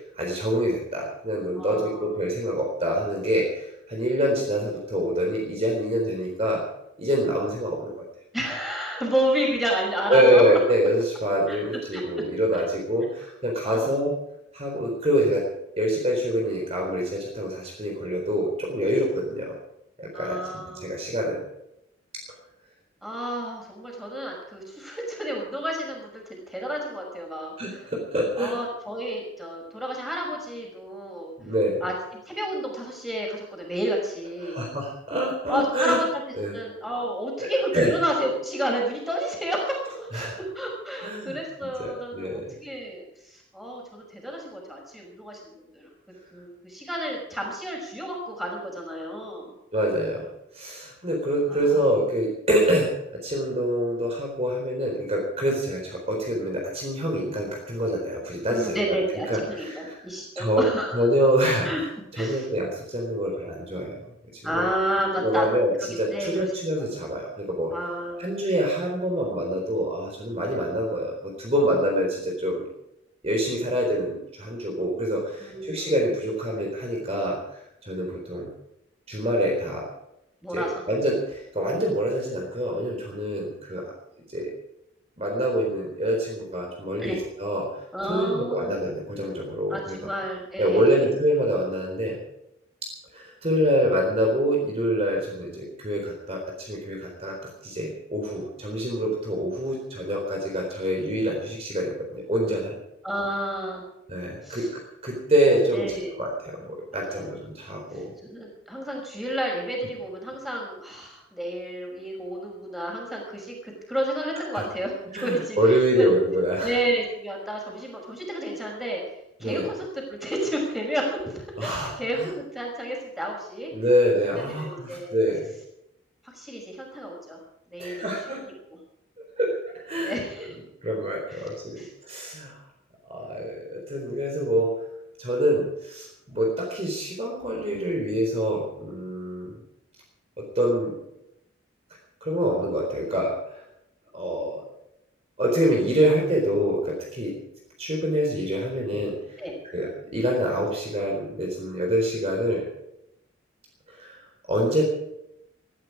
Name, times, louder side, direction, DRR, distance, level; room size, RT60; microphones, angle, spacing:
voice 1, 0.1-6.6 7.0-8.0 10.1-14.1 14.5-15.5 15.8-19.5 20.0-20.4 20.7-21.4 27.6-28.5 31.4-31.8 34.4-36.0 36.4-36.6 37.4-37.9 40.1-40.3 41.0-42.5 49.7-50.2 50.5-59.0 59.3-60.0 60.4-60.6 60.9-61.9 62.2-64.0 64.5-64.6 65.2-67.7 68.2-72.6 73.2-77.4 77.8-78.5 79.1-79.9 80.5-83.9 84.3-84.5 85.2-87.7 88.0-90.0 90.6-92.2 93.1-102.7 104.1-105.9 106.2-108.1 114.5-114.6 115.1-116.7 119.4-119.7 121.6-121.9 122.2-122.3 123.7-125.5 127.8-128.4 129.2-130.2 130.8-132.6 133.1-134.7 135.2-139.5 140.4-141.0 142.2-143.6 144.1-144.6 145.4-147.3 147.8-149.4 149.7-152.6 153.9-154.8, equal, 35° right, 0 dB, 4.2 m, -26 dB
voice 2, 1.5-2.1 8.3-10.4 11.5-11.6 11.9-12.0 12.5-12.6 13.6-14.0 18.8-19.0 20.1-21.0 23.0-27.6 28.4-31.3 31.8-34.6 35.5-45.9 46.3-49.5 51.5-51.9 58.5-61.1 61.6-61.8 62.1-62.5 64.4-65.5 65.8-66.5 67.7-68.3 75.4-76.0 80.4-80.7 87.0-87.2 87.9-88.8 89.7-91.1 103.0-103.8 104.4-104.7 105.7-106.1 106.9-107.4 107.9-115.0 115.2-116.1 116.6-119.0 119.4-123.7 124.4-125.1 126.3-127.4 127.7-128.5 130.0-130.6 131.3-131.5 131.8-131.9 149.4-149.5, equal, ahead, -2 dB, 5.7 m, -31 dB
19.5 x 14.0 x 5.0 m, 0.82 s
head